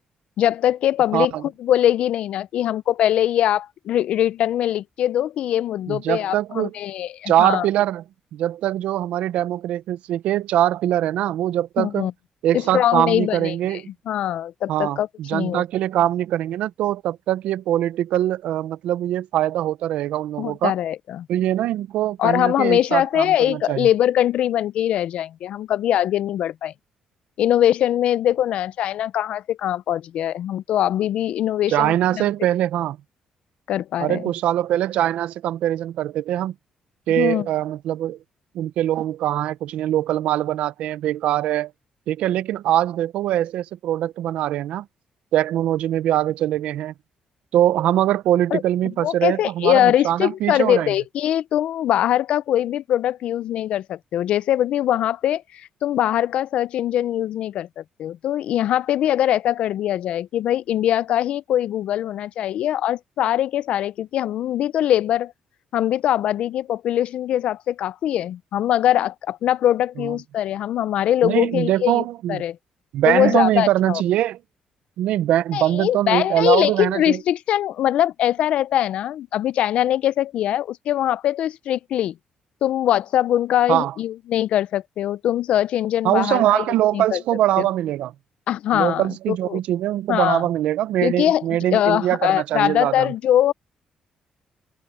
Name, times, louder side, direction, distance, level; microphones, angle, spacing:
voice 1, 0.4-1.3 1.6-7.7 11.8-12.1 12.5-13.6 14.1-15.6 20.4-21.3 22.2-26.7 27.4-32.3 33.7-34.2 37.2-37.5 48.5-65.3 65.7-72.0 72.3-72.6 73.1-74.0 75.5-82.2 82.6-86.6 86.9-87.2 87.6-87.7 88.5-89.6 90.1-90.4 91.0-91.4 91.7-93.5, left 11 dB, 65° left, 0.4 m, -22 dB
voice 2, 1.1-1.4 5.9-6.8 7.3-8.0 8.3-12.1 12.4-13.8 14.7-20.7 21.3-23.9 31.7-33.0 34.0-36.5 37.1-38.2 38.5-41.7 42.1-44.9 45.3-46.9 47.5-50.9 70.0-70.1 71.2-72.4 72.9-74.4 75.0-77.2 83.7-83.9 86.0-88.1 88.7-93.1, right 12 dB, 85° right, 0.6 m, -22 dB
cardioid pair, 160°, 2 cm